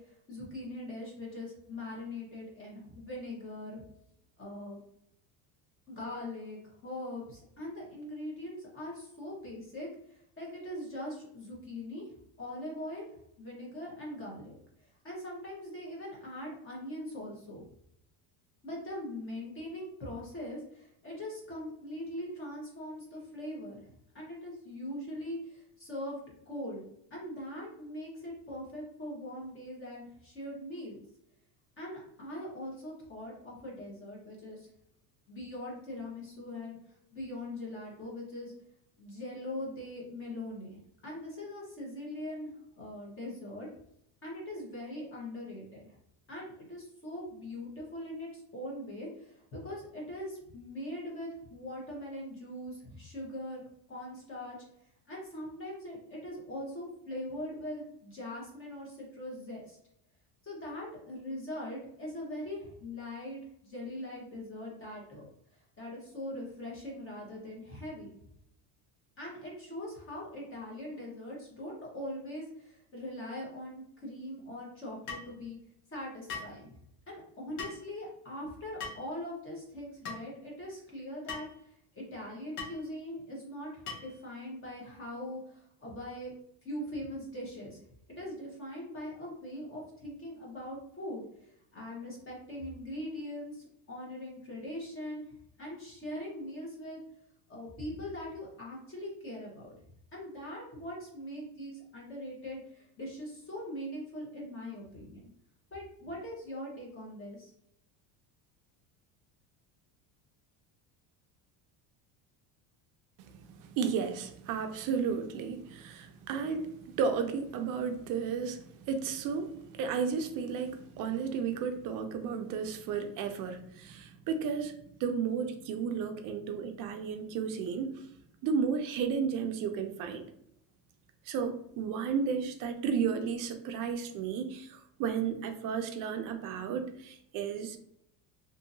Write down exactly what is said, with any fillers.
zucchini dish which is marinated in vinegar, uh, garlic, herbs, and the ingredients are so basic. Like it is just zucchini, olive oil, vinegar, and garlic. And sometimes they even add onions also. But the maintaining process, it just completely transforms the flavor, and it is usually served cold, and that makes it perfect for warm days and shared meals. And I also thought of a dessert which is beyond tiramisu and beyond gelato, which is Gelo de Melone. And this is a Sicilian uh, dessert, and it is very underrated. And it is so beautiful in its own way because it is made with watermelon juice, sugar, cornstarch, and sometimes it, it is also flavored with jasmine or citrus zest. So that result is a very light jelly-like dessert that uh, that is so refreshing rather than heavy. And it shows how Italian desserts don't always rely on cream or chocolate to be satisfying. And honestly, after all of these things, right, it is clear that Italian cuisine is not defined by how or by few famous dishes. It is defined by a way of thinking about food and respecting ingredients, honoring tradition, and sharing meals with uh, people that you actually care about. And that what's make these underrated dishes so meaningful in my opinion. But what is your take on this? Yes, absolutely. And talking about this, it's so. I just feel like honestly we could talk about this forever because the more you look into Italian cuisine, the more hidden gems you can find. So, one dish that really surprised me when I first learned about is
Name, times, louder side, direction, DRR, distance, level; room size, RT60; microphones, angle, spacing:
voice 1, 0.0-3.8 4.4-4.8 5.9-12.1 12.4-13.1 13.4-14.6 15.0-17.6 18.6-23.8 24.1-26.2 26.5-26.8 27.1-31.0 31.8-34.7 35.3-36.8 37.1-38.5 39.0-43.7 44.2-46.0 46.3-53.6 53.9-54.6 55.1-59.8 60.4-65.2 65.8-68.1 69.2-75.6 75.9-76.7 77.1-81.5 81.9-86.3 86.6-87.8 88.1-91.2 91.7-97.0 97.5-99.7 100.1-105.2 105.7-107.5, left 1 dB, 30° left, -3 dB, 1.1 m, -41 dB
sound 1, 75.1-75.3 76.3-76.6 77.6-77.8 78.8-79.1 80.0-80.2 81.3-81.5 82.6-82.8 83.9-84.2, left 4 dB, 90° left, 0.9 m, -40 dB
voice 2, 113.2-128.0 128.4-130.3 131.3-137.8, right 6 dB, 45° right, 6 dB, 0.5 m, -33 dB
2.7 x 2.7 x 2.6 m, 0.75 s
cardioid pair, 135°, 45 cm